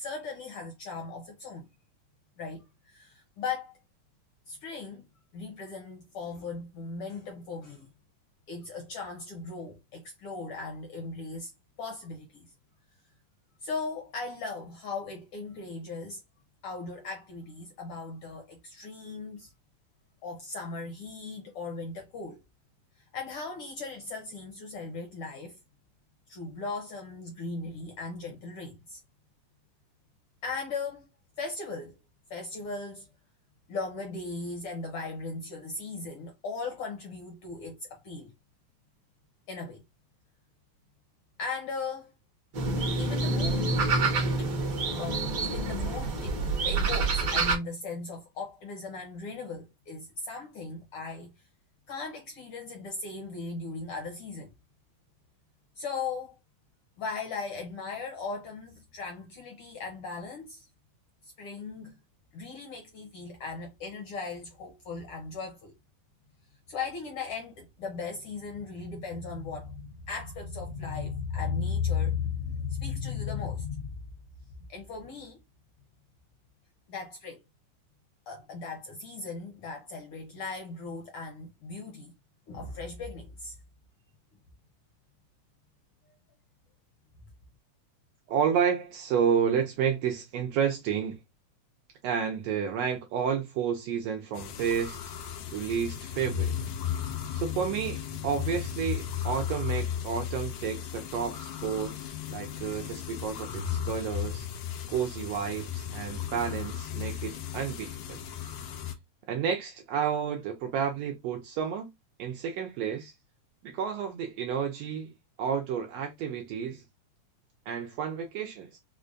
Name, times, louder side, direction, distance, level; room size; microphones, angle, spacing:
voice 1, 0.0-1.6 2.4-3.7 4.5-7.9 8.5-11.5 11.8-12.5 13.6-16.2 16.6-19.5 20.2-22.4 23.1-25.6 26.3-29.0 30.4-31.1 31.4-31.9 32.3-33.1 33.7-38.3 39.5-39.8 41.4-42.1 43.0-43.7 44.4-46.4 46.6-51.3 51.9-54.5 55.8-56.4 57.0-60.6 61.4-61.9 62.3-65.7 66.7-73.9 74.7-75.4 76.9-77.4 78.3-82.1 82.5-83.6, left 4 dB, 70° left, 1.3 m, -37 dB
sound 1, 42.5-47.6, right 3 dB, 60° right, 1.1 m, -27 dB
voice 2, 88.3-91.2 92.0-95.0 95.5-96.5 97.3-102.0 102.3-104.5 104.9-108.2 109.3-111.9 112.2-113.1 113.6-115.1 115.4-116.8 117.7-118.8, right 7 dB, 80° right, 1.5 m, -30 dB
sound 2, 94.4-108.9, left 9 dB, 90° left, 2.0 m, -35 dB
5.0 x 2.1 x 2.5 m
omnidirectional pair, 3.3 m